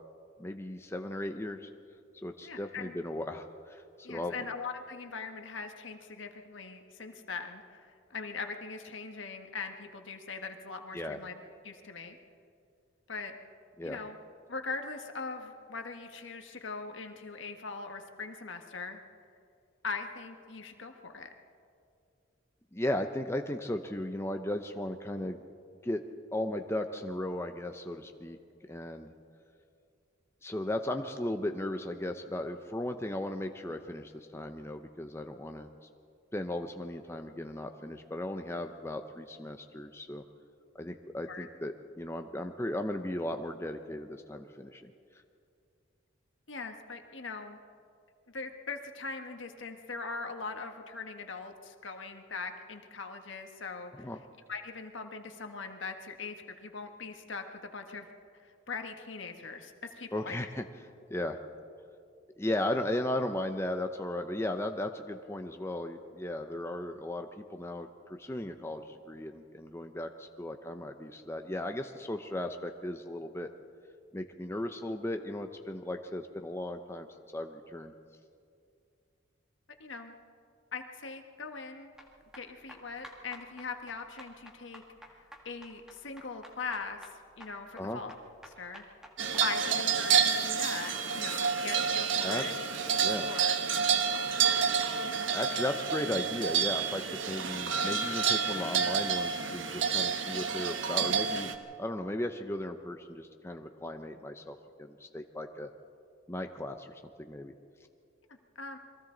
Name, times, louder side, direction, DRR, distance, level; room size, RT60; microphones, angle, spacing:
voice 1, 0.4-1.7 2.2-4.5 10.9-11.2 13.8-14.0 22.7-25.4 25.8-26.0 26.3-28.4 28.6-29.1 30.4-35.7 36.3-40.2 40.7-44.9 54.0-54.2 60.1-60.6 61.1-61.4 62.4-73.5 74.1-77.1 77.3-77.9 87.8-88.0 92.2-92.4 93.0-93.3 95.3-101.5 101.8-105.7 106.3-107.5, left 1 dB, 15° left, 5 dB, 0.7 m, -36 dB
voice 2, 2.4-3.0 4.0-11.3 11.6-12.2 13.1-13.3 13.8-14.2 14.5-19.0 19.8-21.3 41.3-41.5 46.5-47.6 48.3-54.1 54.5-57.4 57.7-58.1 58.4-60.4 79.8-80.2 80.7-81.9 82.3-84.8 85.4-87.1 87.4-88.1 88.6-88.8 89.4-92.5 93.2-93.5 108.5-108.8, left 4 dB, 70° left, 5 dB, 1.5 m, -41 dB
sound 1, 81.9-89.5, equal, 5° right, 1.8 m, -52 dB
sound 2, 89.2-101.5, right 6 dB, 70° right, 1.2 m, -29 dB
29.0 x 22.5 x 3.9 m, 2.4 s
head